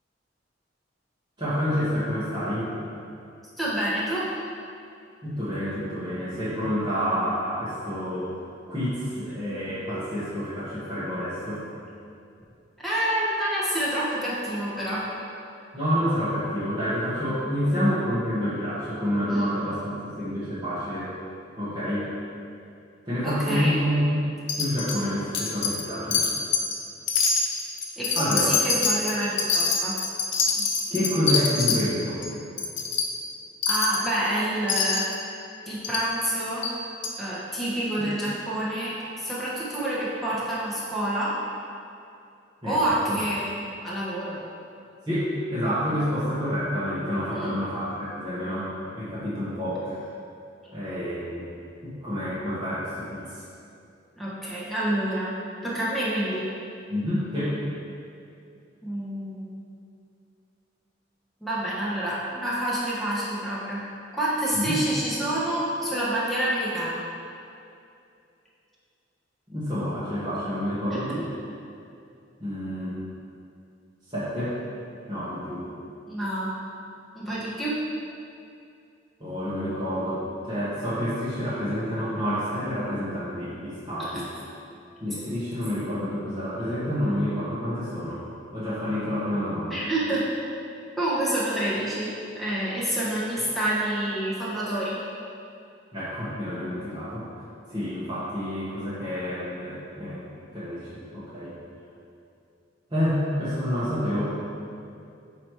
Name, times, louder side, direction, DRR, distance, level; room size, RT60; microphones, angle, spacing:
voice 1, 1.4-2.7 5.2-8.4 8.7-11.6 15.7-21.1 21.6-22.1 23.0-24.1 24.6-26.2 28.1-28.5 30.5-32.2 38.0-38.1 42.6-43.2 45.1-50.0 50.7-51.5 51.8-53.4 56.9-57.6 64.5-64.8 69.5-71.3 72.4-73.0 74.1-74.6 75.1-75.7 79.2-84.3 85.0-88.2 88.5-89.8 95.9-97.3 97.7-100.2 100.5-101.5 102.9-104.3, equal, 25° right, -13 dB, 1.3 m, -28 dB
voice 2, 3.6-4.3 12.8-15.0 19.3-19.5 23.2-23.7 28.0-30.0 33.7-35.1 35.7-36.7 37.2-41.3 42.6-44.4 47.3-47.6 54.2-56.5 58.8-59.5 61.4-63.8 64.1-67.0 76.1-76.5 77.1-77.7 84.0-84.1 89.7-90.5 91.0-95.0, right 1 dB, ahead, -9 dB, 1.4 m, -28 dB
Wind chime, 24.5-25.0 25.3-25.9 26.1-26.8 27.1-31.8 32.2-32.3 32.6-33.1 33.6-34.0 34.7-35.2 35.8-36.1 36.6-36.7 37.0-37.1, left 5 dB, 80° left, 0.7 m, -25 dB
7.8 x 3.1 x 4.7 m, 2.6 s
head